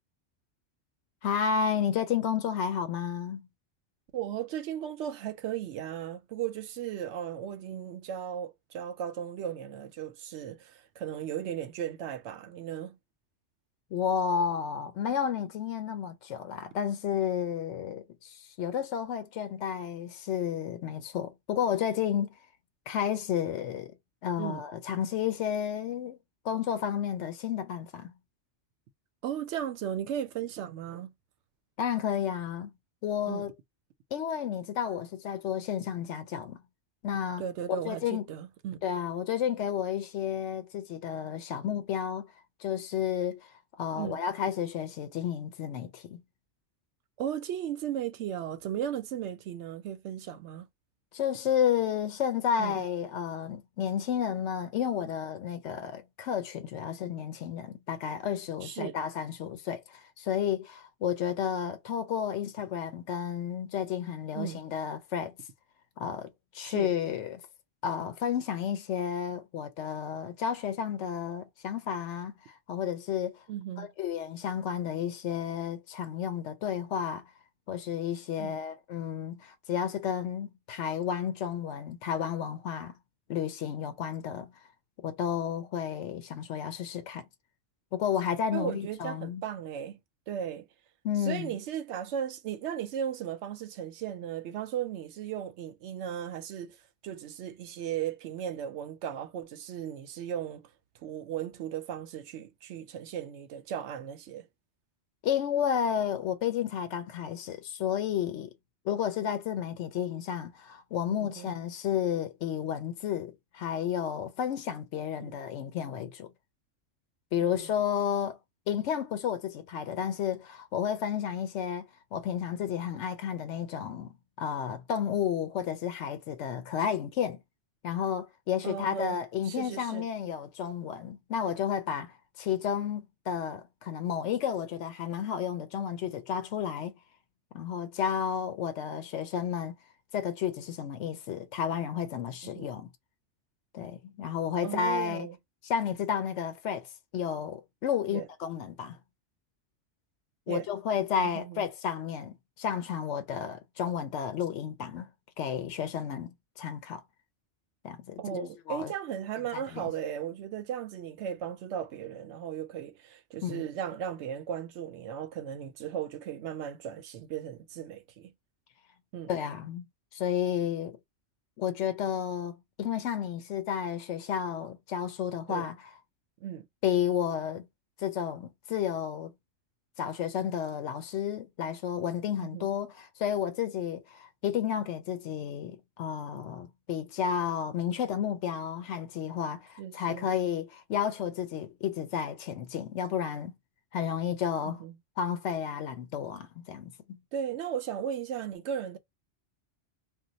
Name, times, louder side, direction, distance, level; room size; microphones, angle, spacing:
voice 1, 1.2-3.5 13.9-22.3 22.9-23.9 24.2-26.2 26.4-28.1 31.8-32.7 33.0-33.5 34.1-36.6 37.0-37.4 37.7-38.2 38.8-42.3 42.6-43.5 43.8-46.2 51.1-65.3 66.0-67.4 67.8-72.3 72.7-73.4 73.8-77.2 77.7-82.9 83.3-84.5 85.0-87.2 87.9-89.4 91.0-91.6 105.2-108.5 108.8-116.3 117.3-118.4 118.7-127.4 127.8-136.9 137.5-139.7 140.1-142.9 143.7-145.3 145.6-149.0 150.5-155.1 155.4-157.0 157.8-158.9 159.5-159.9 163.4-163.6 169.3-169.8 170.1-171.0 171.6-175.8 176.8-177.7 178.0-179.3 180.0-193.5 193.9-194.8 195.2-197.2, left 8 dB, 85° left, 0.9 m, -32 dB
voice 2, 4.1-13.0 24.4-24.6 29.2-31.1 33.3-33.4 37.4-38.8 43.9-44.2 47.2-50.7 52.6-52.8 58.6-59.0 64.3-64.6 66.6-66.9 73.5-73.9 78.4-78.6 88.5-90.0 90.3-90.7 91.2-96.8 97.0-100.7 101.0-104.5 111.2-111.5 115.2-115.4 117.4-117.7 128.6-130.1 142.4-142.7 144.6-145.4 148.1-148.3 150.5-150.7 151.2-151.7 158.2-168.3 169.1-169.3 175.5-175.7 176.4-176.7 182.4-182.7 189.8-190.3 194.8-195.0 197.3-199.0, right 9 dB, 80° right, 0.9 m, -36 dB
2.6 x 2.2 x 3.9 m
omnidirectional pair, 1.2 m